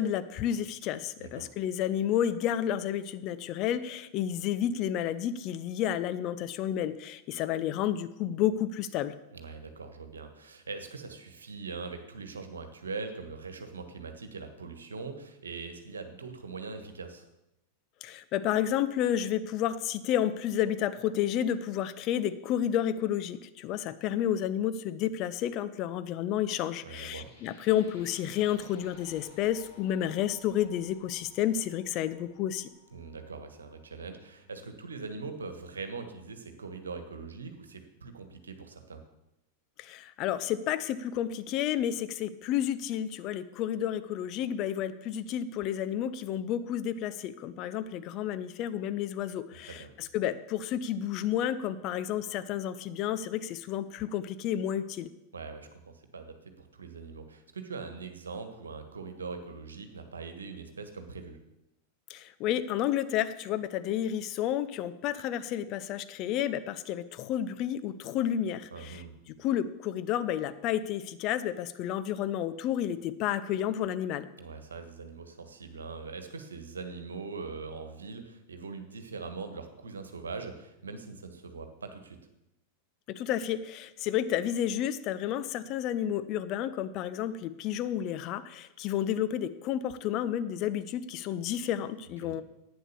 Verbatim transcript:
la plus efficace? Bah, parce que les animaux, ils gardent leurs habitudes naturelles et ils évitent les maladies qui sont liées à l'alimentation humaine. Et ça va les rendre du coup beaucoup plus stables. Ouais, d'accord, je vois bien. Est-ce que ça suffit, hein, avec tous les changements actuels, comme le réchauffement climatique et la pollution? Et est-ce qu'il y a d'autres moyens efficaces? Bah, par exemple, je vais pouvoir te citer, en plus des habitats protégés, de pouvoir créer des corridors écologiques. Tu vois, ça permet aux animaux de se déplacer quand leur environnement il change. Ouais, je vois. Et après, on peut aussi réintroduire des espèces ou même restaurer des écosystèmes. C'est vrai que ça aide beaucoup aussi. Hmm, d'accord, ouais, c'est un vrai challenge. Est-ce que tous les animaux peuvent vraiment utiliser ces corridors écologiques ou c'est plus compliqué pour certains? Alors, c'est pas que c'est plus compliqué, mais c'est que c'est plus utile. Tu vois, les corridors écologiques, bah, ils vont être plus utiles pour les animaux qui vont beaucoup se déplacer, comme par exemple les grands mammifères ou même les oiseaux. Très bien. Parce que bah, pour ceux qui bougent moins, comme par exemple certains amphibiens, c'est vrai que c'est souvent plus compliqué et moins utile. Ouais, ouais, je comprends, c'est pas adapté pour tous les animaux. Est-ce que tu as un exemple où un corridor écologique n'a pas aidé une espèce comme prévu? Oui, en Angleterre, tu vois, bah, tu as des hérissons qui n'ont pas traversé les passages créés bah, parce qu'il y avait trop de bruit ou trop de lumière. Mhm. Du coup, le corridor, bah, il n'a pas été efficace bah, parce que l'environnement autour, il n'était pas accueillant pour l'animal. Ouais, ça reste des animaux sensibles, hein. Est-ce que ces animaux, heu, en ville évoluent différemment de leurs cousins sauvages, même si ça ne se voit pas tout de suite? Et tout à fait. C'est vrai que tu as visé juste, tu as vraiment certains animaux urbains, comme par exemple les pigeons ou les rats, qui vont développer des comportements ou même des habitudes qui sont différentes. Ils vont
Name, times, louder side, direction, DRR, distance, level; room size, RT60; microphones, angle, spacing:
voice 1, 0.0-9.1 18.0-32.7 39.8-55.1 62.1-69.0 69.4-74.3 83.1-92.4, left 10 dB, 40° left, 12 dB, 0.7 m, -31 dB
voice 2, 1.2-1.5 9.3-17.2 26.8-27.3 32.9-39.0 49.6-49.9 55.3-61.4 68.7-69.1 74.4-82.2 92.2-92.4, right 4 dB, 70° right, 7 dB, 1.5 m, -42 dB
sound 1, 27.1-35.2, left 3 dB, 60° left, 6.0 m, -57 dB
11.0 x 9.1 x 7.0 m, 0.90 s
figure-of-eight pair, 90°, 0 cm